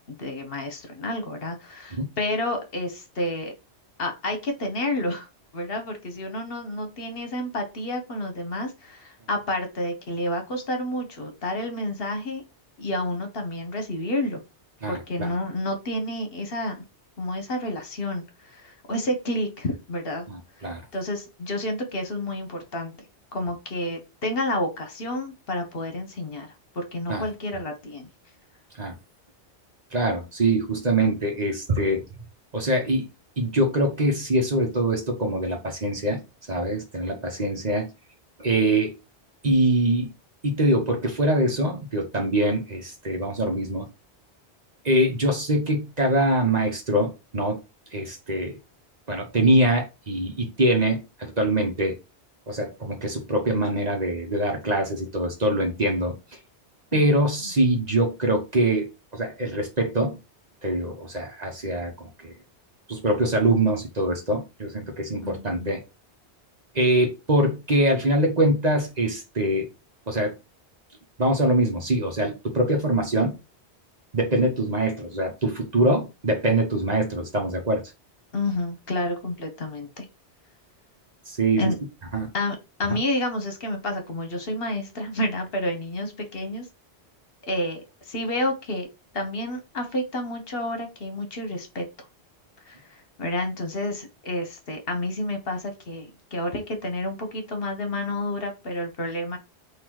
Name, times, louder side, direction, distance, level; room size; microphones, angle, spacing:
voice 1, 0.1-3.5 4.0-5.3 5.5-12.4 12.8-14.4 14.9-16.8 17.2-20.3 20.9-22.9 23.3-26.5 26.7-28.1 56.9-57.0 65.2-65.8 78.3-80.0 81.6-81.8 82.3-86.7 87.5-87.8 88.1-88.9 89.1-91.9 92.7-92.8 93.2-99.4, left 1 dB, 60° left, 1.2 m, -30 dB
voice 2, 14.8-15.3 20.3-20.8 27.1-27.2 28.8-28.9 29.9-32.0 32.5-33.1 33.4-36.2 36.5-37.9 38.4-39.0 39.4-40.1 40.4-43.8 44.8-47.6 47.9-48.5 49.1-52.0 52.5-56.2 56.9-58.9 59.1-60.2 60.6-62.3 62.9-65.8 66.7-69.7 70.1-70.3 71.2-73.4 74.1-77.8 81.3-81.7 82.1-82.3, right 1 dB, 40° right, 1.0 m, -23 dB
3.9 x 2.7 x 4.6 m
omnidirectional pair, 1.1 m